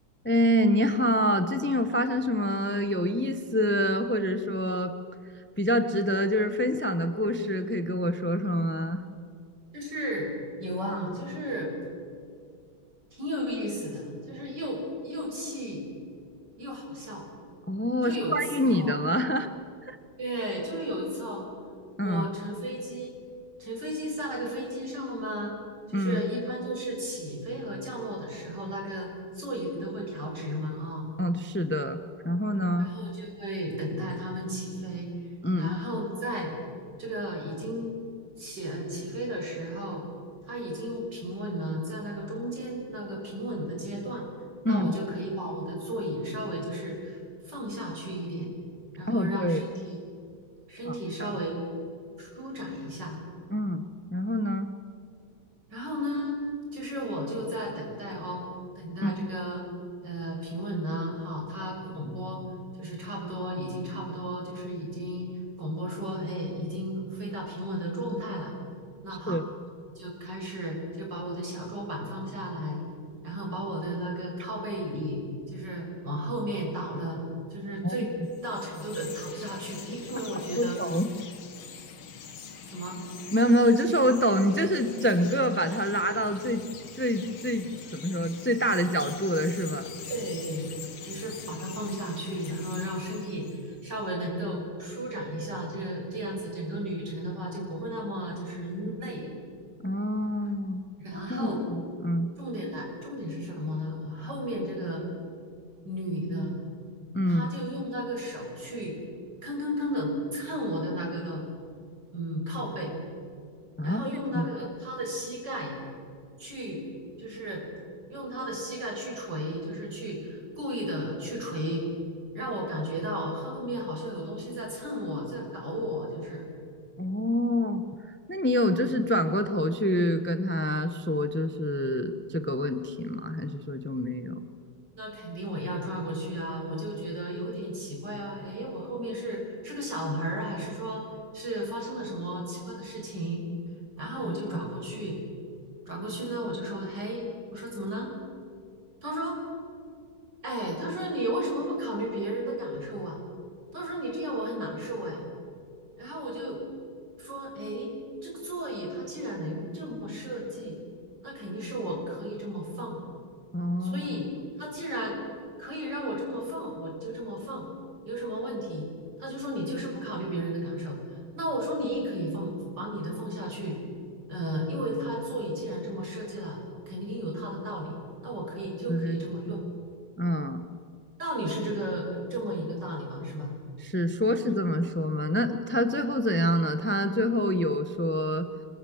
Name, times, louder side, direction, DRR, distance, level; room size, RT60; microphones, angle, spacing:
voice 1, 0.2-4.9 5.6-9.0 17.7-19.5 19.8-20.0 22.0-22.3 25.9-26.2 31.2-32.9 35.4-35.7 44.6-45.0 49.1-49.6 50.8-51.4 53.5-53.8 54.1-54.7 59.0-59.2 69.3-69.4 77.8-78.0 80.6-81.1 83.3-86.6 87.0-89.9 99.8-100.8 101.3-102.3 107.1-107.5 113.8-114.0 114.3-114.7 127.0-127.8 128.3-134.4 144.3-144.4 163.5-164.2 178.9-179.2 180.2-180.6 183.8-188.5, equal, 15° left, 10 dB, 0.4 m, -26 dB
voice 2, 9.7-10.3 10.6-11.7 13.1-15.8 16.6-17.2 18.0-18.9 20.2-21.5 22.0-23.2 23.6-25.5 25.9-31.1 32.8-35.1 35.5-36.5 37.0-37.9 38.4-40.0 40.5-44.3 44.7-47.2 47.5-48.5 49.0-50.0 50.7-51.7 52.2-53.2 55.7-56.4 56.7-58.4 58.8-59.6 60.0-62.4 62.8-65.3 65.6-68.5 69.0-69.4 70.0-72.9 73.2-75.2 75.5-77.2 77.5-78.1 78.4-80.8 82.6-83.0 90.1-99.3 101.0-101.6 102.4-105.0 105.8-106.5 107.3-109.0 109.4-111.4 112.1-112.9 113.8-115.8 116.4-116.8 117.2-117.7 118.1-121.9 122.3-126.4 135.0-141.1 141.3-143.5 144.0-145.2 145.9-148.1 149.0-149.3 150.4-153.2 153.7-155.2 156.0-156.6 157.2-158.0 158.2-160.8 161.2-163.0 163.8-164.3 164.6-165.2 165.6-167.7 168.1-168.9 169.2-173.8 174.3-176.6 176.9-178.0 178.2-179.6 181.2-183.6, equal, 55° right, 0 dB, 7.0 m, -34 dB
Chirp tweet, 78.3-93.9, left 7 dB, 80° left, 2.3 m, -44 dB
25.5 x 21.5 x 7.9 m, 2.2 s
omnidirectional pair, 2.2 m